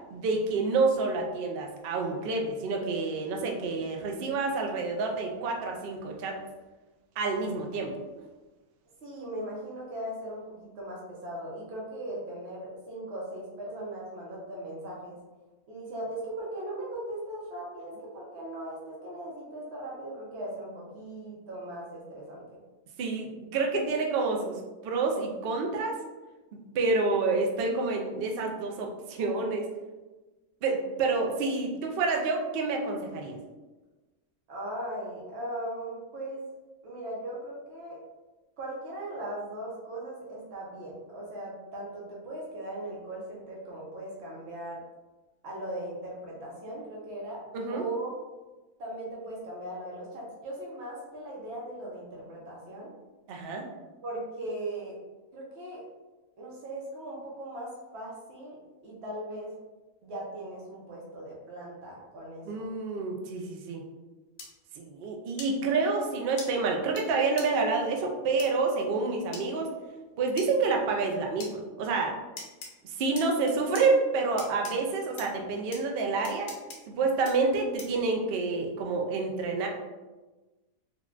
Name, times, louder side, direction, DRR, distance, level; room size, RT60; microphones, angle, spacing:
voice 1, 0.1-6.4 7.2-8.0 23.0-26.0 26.5-29.7 30.6-33.3 47.5-47.8 53.3-53.6 62.5-63.8 64.8-69.7 70.2-72.1 72.8-76.5 76.9-79.7, right 3 dB, 75° right, 1 dB, 0.5 m, -28 dB
voice 2, 9.0-15.2 15.7-22.6 34.5-36.4 36.8-38.0 38.6-44.8 45.4-47.4 47.7-48.1 48.8-52.9 54.0-55.0 55.3-55.8 56.4-58.6 58.8-59.5 60.0-62.8, right 1 dB, 60° right, -4 dB, 0.8 m, -39 dB
sound 1, 64.4-64.5 65.4-65.5 66.4-66.5 67.0-67.1 67.4-67.5 68.4-68.5 69.3-69.4 70.4-70.5 71.4-71.5 72.4-72.7 73.2-73.8 74.4-74.7 75.2-75.3 75.7-75.8 76.2-76.8 77.3-77.4 77.8-78.0, left 3 dB, 80° left, 1.1 m, -40 dB
3.6 x 2.2 x 2.4 m, 1.2 s
omnidirectional pair, 1.5 m